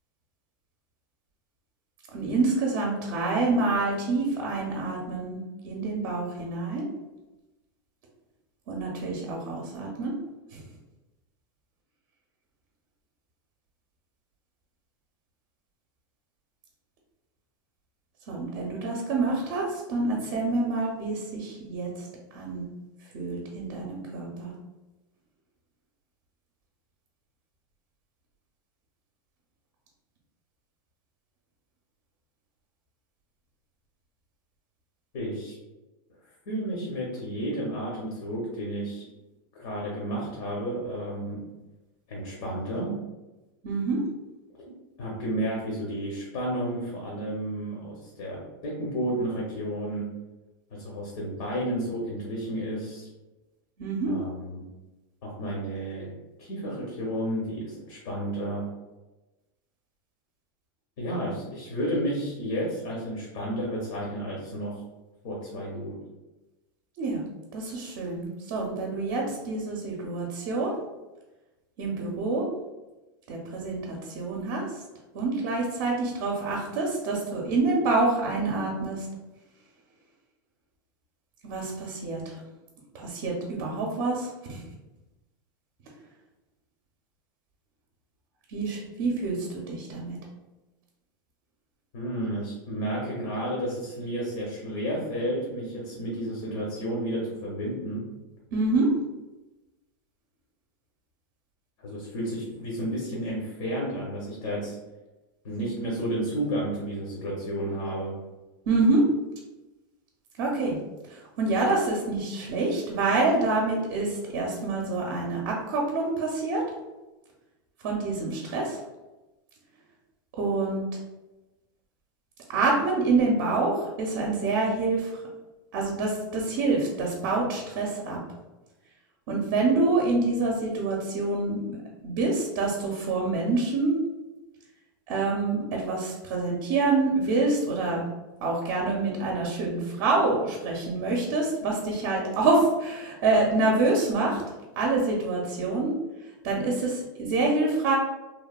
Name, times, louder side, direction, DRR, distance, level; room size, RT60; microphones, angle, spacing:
voice 1, 2.1-6.9 8.7-10.1 10.5-10.6 18.3-21.9 22.3-22.7 23.1-24.5 43.6-44.0 53.8-54.1 67.0-67.2 67.5-70.8 71.8-72.5 73.3-74.7 75.1-79.1 81.4-82.2 82.9-84.6 88.5-90.2 98.5-98.9 108.7-109.0 110.4-110.8 111.1-116.6 117.8-118.8 120.4-120.8 122.5-125.1 125.7-128.2 129.3-131.8 132.0-134.0 135.1-138.0 138.4-144.4 144.8-146.0 146.4-148.0, right 3 dB, 50° right, -1 dB, 0.5 m, -27 dB
voice 2, 35.1-35.6 36.5-39.1 39.5-41.4 42.1-42.9 45.0-48.4 48.6-50.0 50.7-53.1 54.1-54.6 55.2-56.1 56.4-58.7 61.0-64.7 65.2-65.9 91.9-98.0 101.8-104.8 105.4-108.1, right 1 dB, 60° left, -4 dB, 0.8 m, -31 dB
3.1 x 2.1 x 2.3 m, 1.1 s
supercardioid pair, 160°, 12 cm